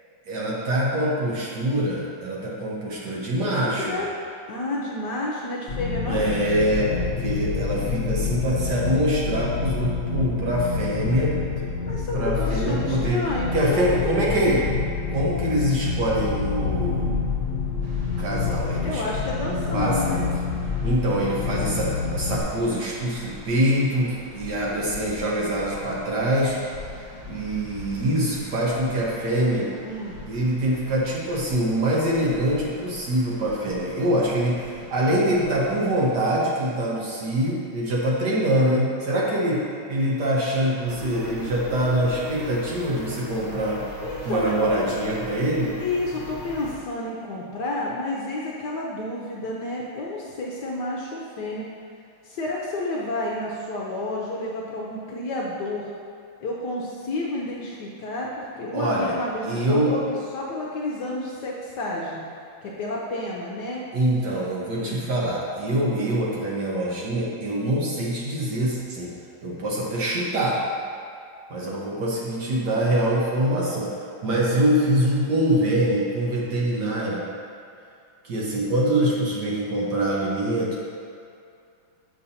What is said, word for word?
Ela tá com a postura, ela tá com a postura de macho. Ué? Ah, de macho, não é de fêmea, não? É, porque ela fica assim para se mostrar para a fêmea, Mas isso é para a muito fêmea estra- poder. estranho. Que a fêmea, como é que como que eles escolhem o casal? Eles Eu acho que é dançando. fazem. Então ele faz essa, essa pose, expulsa o peito e abre assim, joga as asas para trás. E isso faz com que a fêmea ele tem que ficar tipo assim, o mais elegante possível para a fêmea. Eu acho que ele, além de ele estar com vontade, que ele está no cio, ele já está treinando, né? Será que ele ele está achando que você, ele já está na expectativa de você comprar uma namoradinha para ele? Isso, eu tô pensando em comprar, mas eis aquela dúvida, né? Eu não sei se é macho ou fêmea. Será que se eu levar aí na sua loja, ou levar para algum criador, eu consigo identificar? Porque uma Olha, uma vez você eu falou que só por aqueles anos de sexagem, que é pela pena, né? Então, eu vou te falar, eu, eu aqui na minha lojinha, eu não sei te dizer assim, eu posso até chutar, mas eu não vou conseguir te dar a real informação. Mas eu fiz um convênio com um veterinário, que assim, quando as pessoas vêm comprar alimento,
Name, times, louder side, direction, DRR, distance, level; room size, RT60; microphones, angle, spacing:
voice 1, 0.3-4.0 6.0-11.4 12.1-13.2 13.5-14.6 15.1-17.1 18.2-19.0 19.5-20.3 20.8-26.6 27.3-29.7 30.2-39.6 39.9-43.8 44.2-45.7 58.7-59.2 59.4-59.9 63.9-69.1 69.4-70.6 71.5-73.9 74.2-77.3 78.2-80.8, right 1 dB, 60° right, -4 dB, 1.3 m, -24 dB
voice 2, 3.4-4.2 4.5-6.3 11.8-14.7 18.8-20.3 29.8-30.1 44.0-44.8 45.8-51.6 52.2-55.9 56.4-60.0 60.3-62.2 62.6-63.8 64.8-65.1, left 2 dB, 65° left, -3 dB, 1.1 m, -30 dB
sound 1, 5.7-22.4, left 5 dB, 50° left, 0.7 m, -27 dB
sound 2, 17.8-36.2, left 2 dB, 40° right, 0.5 m, -43 dB
sound 3, 40.9-46.8, equal, 25° right, 1.0 m, -38 dB
7.0 x 6.8 x 2.7 m, 2.4 s
omnidirectional pair, 2.3 m